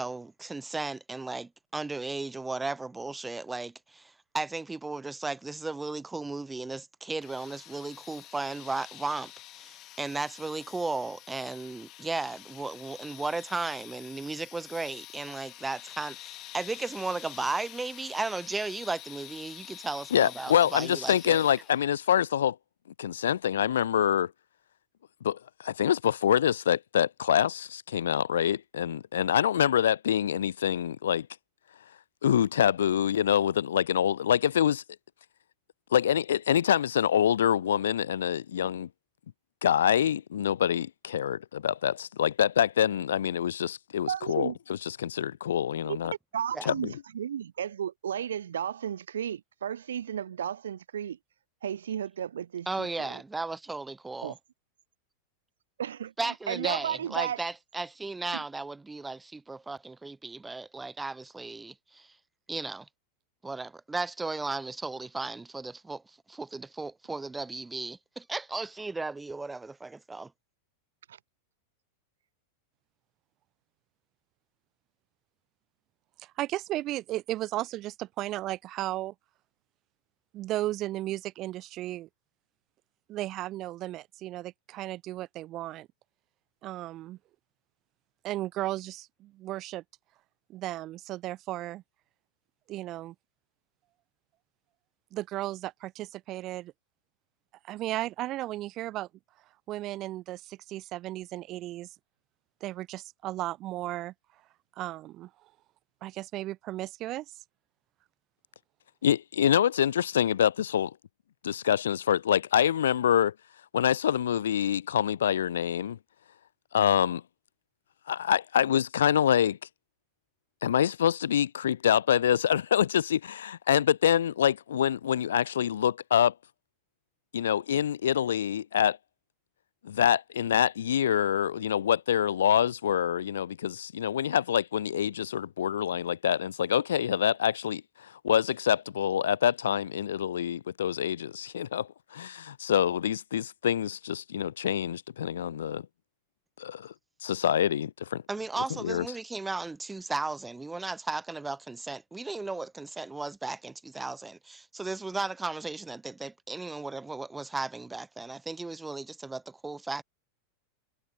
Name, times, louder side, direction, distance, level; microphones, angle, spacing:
voice 1, 0.0-9.3 9.6-21.4 46.5-46.7 52.7-54.4 56.2-62.1 62.5-62.9 63.4-70.3 148.3-160.0, right 3 dB, 10° right, 1.8 m, -35 dB
sound 1, 7.2-22.0, left 16 dB, 35° left, 2.7 m, -48 dB
voice 2, 20.1-22.6 23.0-24.3 25.2-31.3 32.2-34.8 35.9-38.9 39.6-46.1 46.6-46.9 109.0-110.9 111.4-113.3 113.7-116.0 116.7-117.2 118.1-119.6 120.6-126.3 127.3-129.0 129.8-145.8 146.6-146.9 147.2-148.2 148.8-149.1, left 9 dB, 65° left, 0.8 m, -26 dB
voice 3, 44.1-44.6 45.8-46.0 46.3-51.2 51.6-53.1 54.2-54.4 55.8-57.4 71.1-71.2, right 9 dB, 65° right, 1.1 m, -33 dB
voice 4, 76.2-79.1 80.3-82.1 83.1-85.9 86.6-87.2 88.2-89.8 90.5-91.8 92.7-93.1 95.1-96.7 97.6-99.1 99.7-101.9 102.6-104.1 104.8-105.3 106.0-107.3, right 15 dB, 35° right, 1.1 m, -35 dB
figure-of-eight pair, 90°, 0 cm